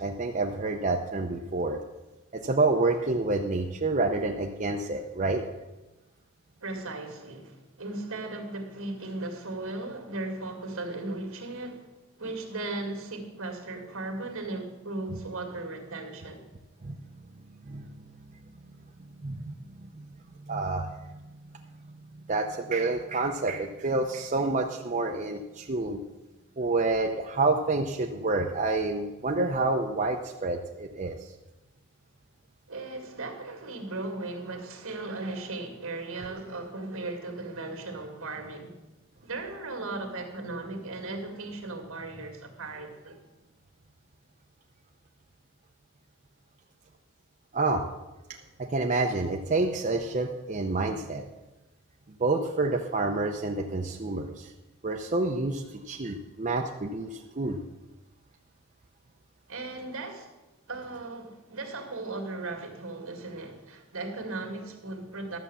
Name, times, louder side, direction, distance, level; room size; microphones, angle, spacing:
voice 1, 0.0-1.8 2.3-5.4 16.8-16.9 17.7-17.9 19.2-19.5 20.0-20.1 20.5-21.1 22.3-26.0 26.6-31.2 47.5-47.9 48.6-51.2 52.2-54.5 54.8-57.6, right 3 dB, 35° right, 0.6 m, -28 dB
voice 2, 6.6-11.9 12.2-16.5 32.7-38.8 39.2-43.2 59.5-60.3 60.7-65.4, right 2 dB, 75° right, 2.0 m, -37 dB
11.5 x 7.1 x 6.8 m
head